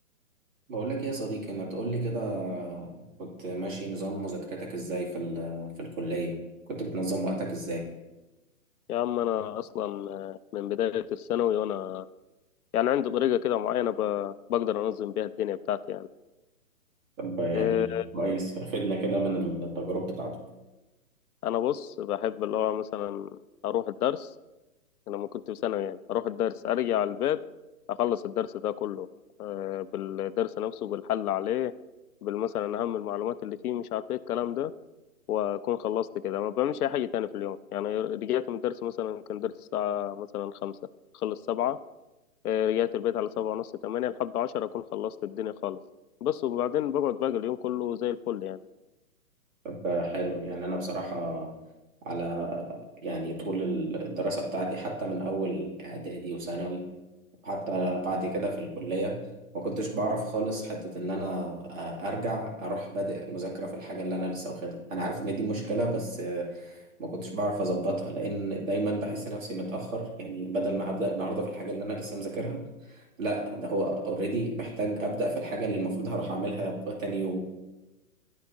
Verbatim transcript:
بقول لك إيه يا صديقي، ما تقول لي كده. كنت ماشي نظام مذاكرتك ازاي في ال- في الكلية؟ كنت بتنظم وقتك ازاي؟ يا عم أنا أصلا من بداية الثانوي وأنا يعني عندي طريقة كده معينة ب- بقدر أنظم بيها الدنيا بتاعتي يعني طب إيه، يعني كويس، فدنا كده من التجارب بتاعتك. أنا بص بحب اللي هو مثلا أروح الدرس. أنا لما كنت في ثانوي يعني أروح الدرس أرجع البيت أخلص الدرس ده كله، آه، بالدرس نفسه بالحل عليه، بالمثلا أهم المعلومات اللي فيه مش عارف إيه الكلام ده، وأكون خلصت كده ما بعملش أي حاجة تاني في اليوم. يعني رجعت من الدرس مثلا كان درس الساعة مثلا خمسة، خلص سبعة، آه، رجعت البيت على سبعة ونص تمانية لحد عشرة أكون خلصت الدنيا خالص. بس وبعدين بقعد باقي اليوم كله زي الفل يعني. طب حلو، يعني انا بصراحة على يعني طول الدراسة بتاعتي، حتى من اول اعدادي وثانوي، حتى بعد كده في الكلية، ما كنتش بعرف خالص حتة ان انا ارجع اروح بادئ مذاكرة في الحاجة اللي انا لسه واخدها. انا عارف ان دي مشكلة، بس ما كنتش بعرف اظبطها، لان دايما بحس نفسي متاخر. يعني بدل ما هبدا النهارده في الحاجه اللي انا لسه مذاكرها، لا ده هو اوريدي محتاج ابدا في الحاجه اللي المفروض هروح اعملها تاني يوم.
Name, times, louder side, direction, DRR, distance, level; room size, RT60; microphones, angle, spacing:
voice 1, 0.7-6.4 6.7-7.9 17.2-20.4 49.6-51.5 52.0-56.9 57.4-59.2 59.5-77.4, right 2 dB, 65° right, -1 dB, 2.6 m, -32 dB
voice 2, 8.9-12.1 12.7-16.1 17.5-18.0 21.4-23.4 23.6-24.3 25.1-27.4 27.9-29.1 29.4-31.7 32.2-34.7 35.3-40.7 41.1-41.8 42.4-45.8 46.2-48.6, left 11 dB, 90° left, 15 dB, 0.5 m, -29 dB
12.0 x 4.5 x 2.8 m, 1.1 s
hypercardioid pair, 160°, 44 cm